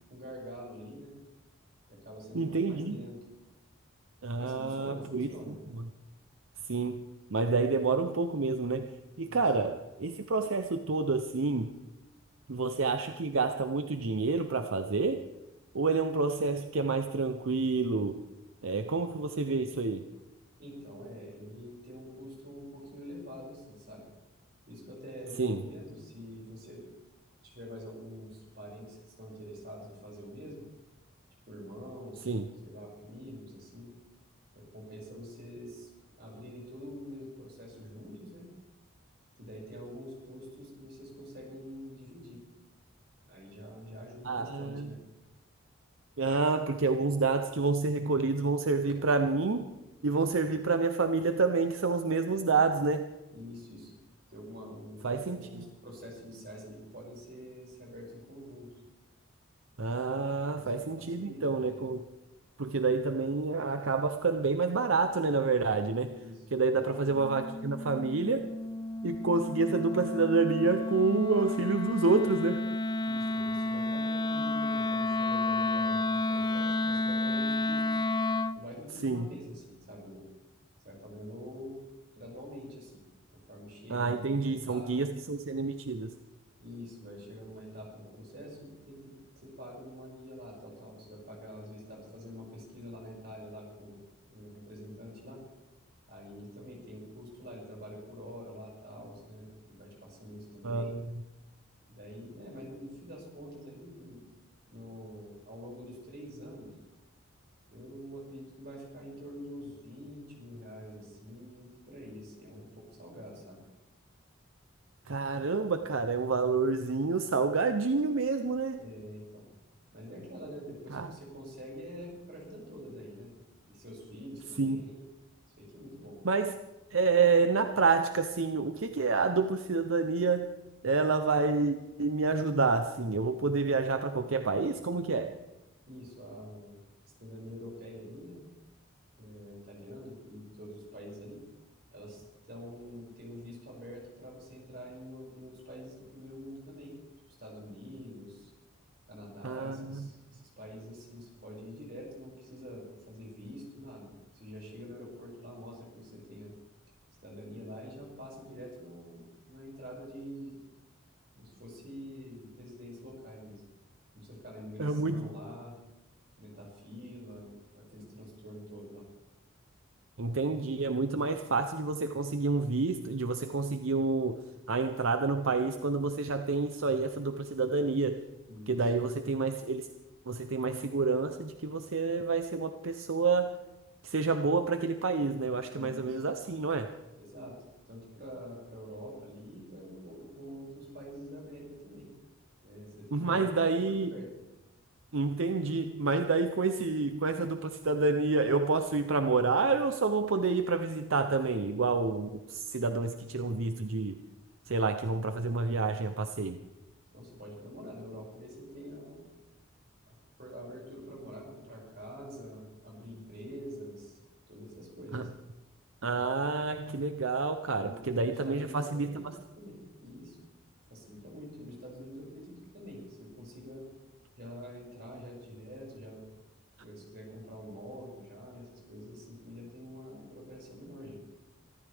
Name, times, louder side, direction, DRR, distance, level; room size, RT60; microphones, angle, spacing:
voice 1, 0.1-1.1 1.9-3.2 4.3-5.6 9.2-9.5 20.6-24.0 24.7-26.8 27.4-30.6 31.5-32.3 32.6-33.9 34.5-35.9 36.1-38.5 39.4-42.4 43.3-45.0 53.3-53.9 54.3-58.7 60.4-61.8 66.0-66.4 66.6-67.0 73.0-78.0 78.5-80.3 80.8-81.8 82.1-83.0 83.5-85.1 86.6-94.0 94.3-95.4 96.1-101.0 101.9-104.2 104.7-106.7 107.7-113.6 118.7-119.4 119.9-123.3 123.7-124.9 125.6-126.2 135.9-136.8 137.2-138.4 139.2-141.4 141.9-146.9 147.4-148.5 149.1-156.5 157.2-160.6 161.4-163.6 164.1-165.8 166.4-169.0 178.5-178.9 185.7-186.2 187.2-187.6 187.9-192.1 192.6-194.3 207.1-209.2 210.1-214.2 214.5-215.3 217.7-219.3 219.6-220.4 220.9-223.8 224.4-226.2 226.8-231.2, equal, 50° right, -2 dB, 6.5 m, -46 dB
voice 2, 2.3-3.0 4.2-5.8 6.7-7.0 7.3-8.9 9.2-11.7 12.5-15.2 15.7-18.2 18.6-20.1 25.4-25.6 32.3-32.5 44.2-44.9 46.2-49.7 50.0-53.1 55.0-55.7 59.8-62.0 62.6-66.1 66.5-68.5 69.0-72.6 79.0-79.3 83.9-86.1 100.6-101.0 115.1-118.8 120.9-121.1 124.6-124.8 126.2-126.5 126.9-130.5 130.8-135.4 149.4-150.1 164.8-165.3 170.2-178.2 178.7-179.9 180.3-183.5 184.0-186.9 193.1-194.1 195.1-204.2 204.7-206.6 215.1-215.2 216.0-219.2, right 4 dB, 80° right, 8 dB, 0.7 m, -28 dB
Wind instrument woodwind instrument, 67.1-78.6, left 2 dB, 20° left, 0.4 m, -31 dB
25.5 x 13.5 x 3.5 m, 1.0 s
head